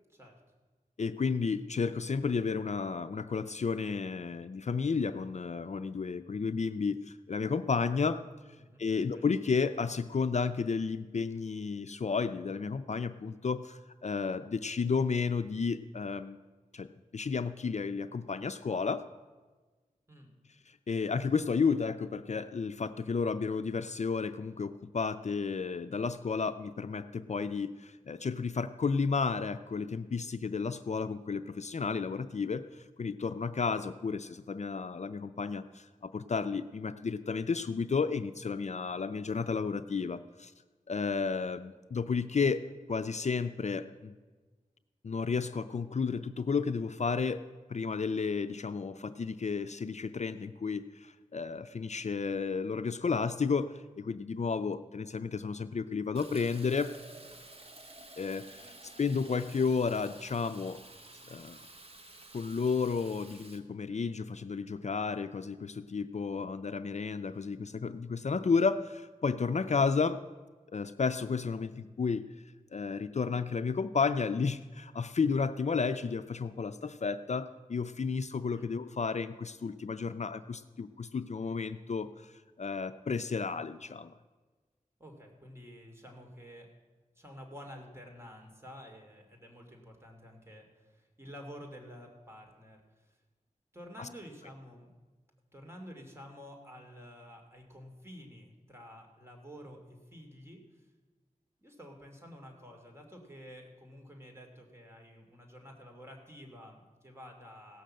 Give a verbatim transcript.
certo. E quindi cerco sempre di avere una una colazione di famiglia con con i due con i due bimbi e la mia compagna, e dopodiché, a seconda anche degli impegni suoi, di della mia compagna appunto, ehm, decido o meno di ehm, cioè decidiamo chi li li accompagna a scuola. Mh, E anche questo aiuta, ecco, perché il fatto che loro abbiano diverse ore comunque occupate dalla scuola mi permette poi di ehm, cerco di far collimare, ecco, le tempistiche della scuola con quelle professionali, lavorative. Quindi torno a casa, oppure se è stata mia la mia compagna a portarli, mi metto direttamente subito e inizio la mia la mia giornata lavorativa. Ehm, dopodiché quasi sempre, mhmm, non riesco a concludere tutto quello che devo fare prima delle, diciamo, fatidiche sedici e trenta in cui, ehm, finisce l'orario scolastico, e quindi di nuovo tendenzialmente sono sempre io che li vado a prendere. Ehm, spendo qualche ora, diciamo, ehm, con loro di nel pomeriggio, facendoli giocare, cose di questo tipo, andare a merenda, cose di questa co di questa natura. Poi torno a casa, ehm, spesso questo è il momento in cui, ehm, ritorna anche la mia compagna, lì affido un attimo a lei, ci dia facciamo un po' la staffetta, io finisco quello che devo fare in quest'ultima giorna ehm, questi quest'ultimo momento, ehm, pre-serale, diciamo. Okay, quindi diciamo che c'è una buona alternanza, ehm, ed è molto importante anche il lavoro del partner. Tornando Assolutamente. diciamo tornando diciamo al ai confini tra lavoro e figli, io stavo pensando una cosa, dato che comunque mi hai detto che hai una giornata lavorativa che va da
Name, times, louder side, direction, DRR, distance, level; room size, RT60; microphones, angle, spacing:
voice 1, 1.0-8.2 8.8-16.4 16.7-19.0 20.7-40.5 40.9-42.6 42.9-44.1 45.0-47.4 47.7-56.9 58.2-60.8 61.3-61.6 62.3-70.2 70.7-72.2 72.7-82.3 82.6-84.1 94.0-94.1, left 5 dB, 55° left, 11 dB, 0.5 m, -32 dB
Fill (with liquid), 56.1-63.6, right 2 dB, 45° right, 1.5 m, -52 dB
voice 2, 85.0-86.7 87.2-93.2 93.7-94.9 95.5-100.9 101.6-107.8, equal, 20° right, 1 dB, 2.7 m, -50 dB
16.5 x 6.6 x 7.6 m, 1.3 s
wide cardioid pair, 55°, 14 cm